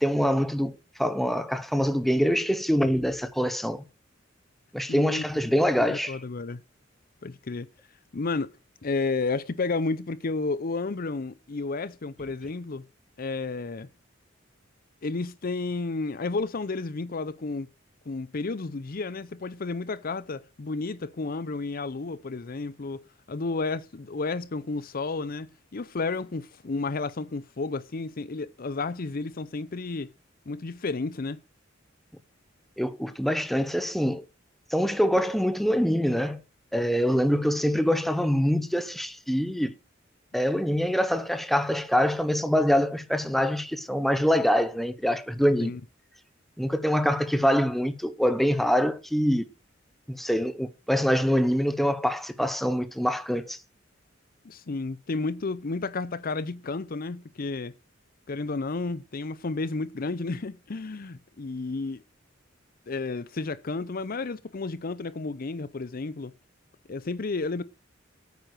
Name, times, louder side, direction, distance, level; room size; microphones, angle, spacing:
voice 1, 0.0-3.8 4.7-6.2 32.8-34.2 34.7-36.4 36.7-39.7 40.3-45.7 46.6-49.5 50.1-53.6, equal, ahead, 0.9 m, -25 dB
voice 2, 4.9-5.2 5.8-6.6 7.2-7.7 8.1-8.5 8.8-12.8 13.2-13.9 15.0-17.7 18.1-23.0 23.3-30.1 30.5-31.4 45.6-45.8 54.4-57.7 58.3-62.0 62.9-66.3 66.9-67.6, left 3 dB, 50° left, 0.6 m, -32 dB
9.5 x 9.0 x 6.5 m
head